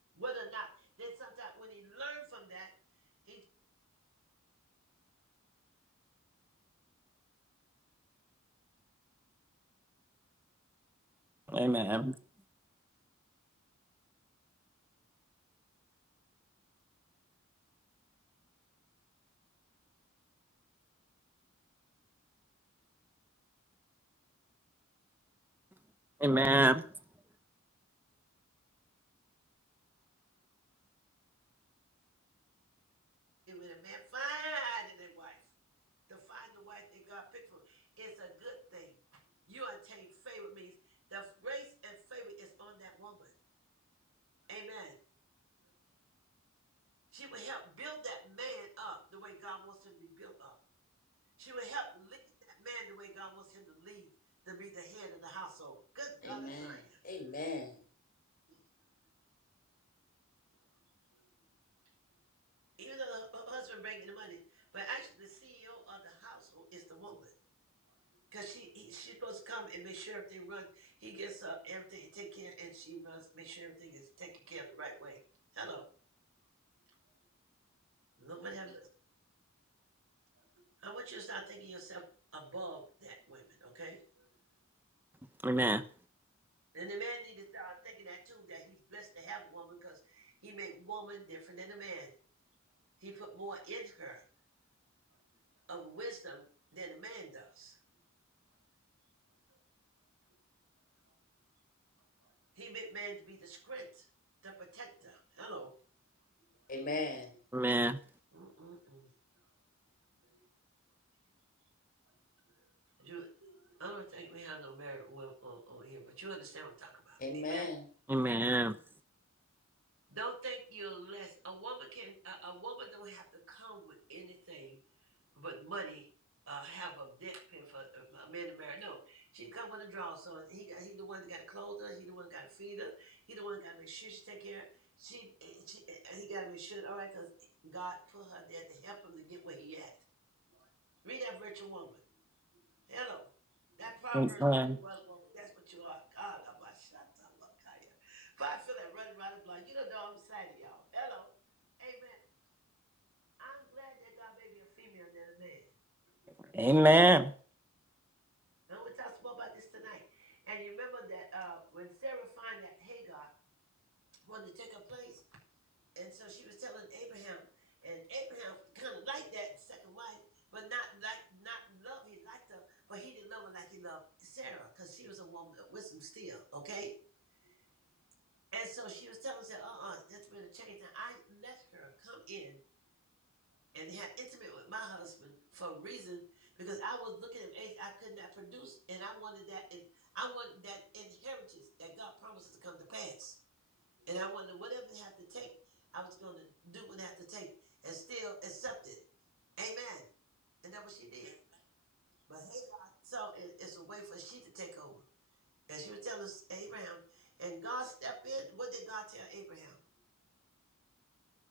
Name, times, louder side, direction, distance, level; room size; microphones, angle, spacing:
voice 1, 0.1-2.7 3.3-3.4 33.5-35.4 36.1-38.9 39.5-40.7 41.1-43.3 44.5-44.9 47.1-50.5 51.4-52.2 52.6-54.1 54.5-57.0 61.1-61.2 62.8-67.3 68.3-75.2 75.5-75.8 78.2-78.9 80.8-82.0 82.3-84.3 86.7-92.1 93.0-94.2 95.7-96.4 96.7-97.7 102.6-104.0 104.4-105.7 108.3-109.1 110.3-110.4 113.0-117.7 120.1-124.8 125.4-126.0 126.5-134.7 135.0-137.3 137.6-139.9 141.0-142.0 142.9-143.2 143.8-151.3 151.8-152.2 153.4-155.6 158.7-163.3 164.2-165.2 166.0-167.4 167.8-170.2 170.5-172.6 172.9-176.9 178.5-182.6 183.7-189.8 190.1-193.3 194.0-195.5 195.9-197.5 197.8-199.0 199.6-200.0 200.6-201.4 202.3-205.0 205.7-209.8, right 3 dB, 75° right, 6.9 m, -46 dB
voice 2, 11.5-12.1 26.2-26.8 85.4-85.8 107.5-108.0 118.1-118.8 144.1-144.8 156.5-157.3, right 1 dB, 10° right, 1.1 m, -26 dB
voice 3, 56.2-56.8 57.0-57.8 106.7-107.4 117.2-117.8, left 2 dB, 45° left, 5.4 m, -38 dB
12.0 x 11.0 x 6.7 m
head